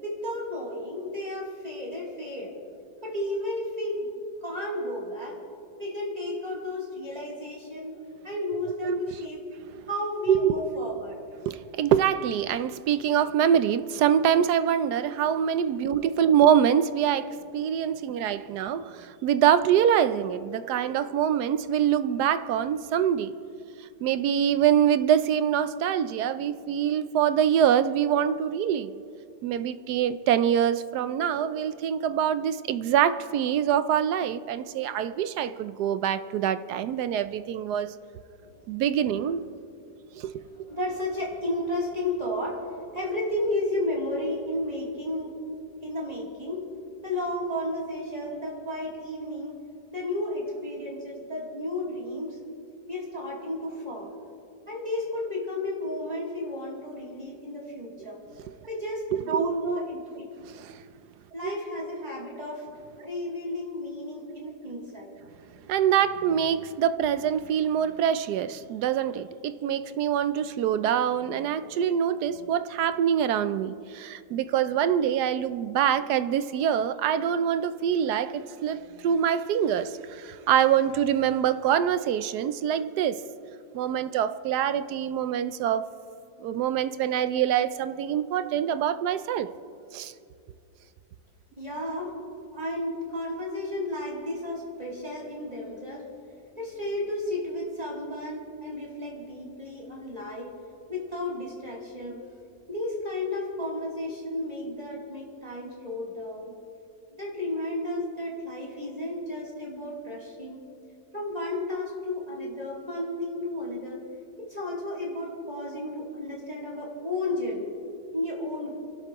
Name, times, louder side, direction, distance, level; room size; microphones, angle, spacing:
voice 1, 0.0-2.5 3.0-4.1 4.4-5.4 5.8-8.0 8.2-9.4 9.9-11.2 18.1-18.3 38.4-38.6 40.5-45.3 45.8-46.6 47.0-49.6 49.9-52.4 52.9-54.2 54.7-58.2 58.7-60.3 61.3-62.7 63.0-65.1 91.6-92.2 92.5-96.1 96.6-100.5 100.9-102.2 102.7-106.5 107.2-110.6 111.1-114.0 114.4-117.7 118.1-118.8, left 1 dB, 20° right, 3.1 m, -33 dB
voice 2, 10.3-10.7 11.5-23.3 24.0-28.9 29.4-37.9 38.7-39.4 40.2-40.4 59.1-59.8 60.5-60.8 61.4-61.5 65.7-83.2 83.7-85.9 86.4-89.5 89.9-90.1, right 9 dB, 70° right, 1.1 m, -25 dB
30.0 x 12.0 x 3.0 m
omnidirectional pair, 1.9 m